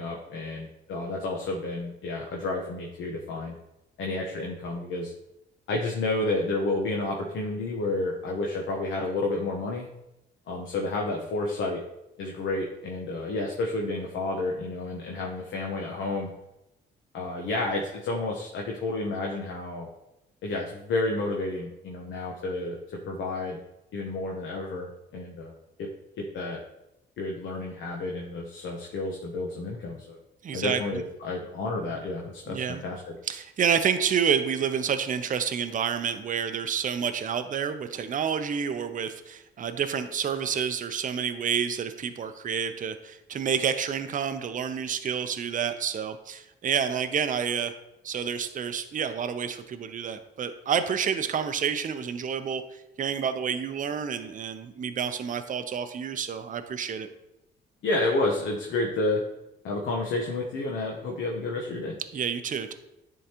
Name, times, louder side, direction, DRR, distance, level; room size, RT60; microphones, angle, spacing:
voice 1, 0.0-3.6 4.0-5.1 5.7-9.9 10.5-11.8 12.2-16.3 17.1-19.9 20.4-22.8 23.1-23.6 23.9-25.9 26.2-26.6 27.2-30.2 30.5-33.0 57.8-59.2 59.6-62.0, left 2 dB, 70° left, -1 dB, 1.0 m, -30 dB
voice 2, 30.4-31.0 32.5-32.8 33.3-47.7 48.0-57.1 62.1-62.7, right 7 dB, 40° right, 9 dB, 0.6 m, -29 dB
10.0 x 3.8 x 2.9 m, 0.90 s
cardioid pair, 90°, 20 cm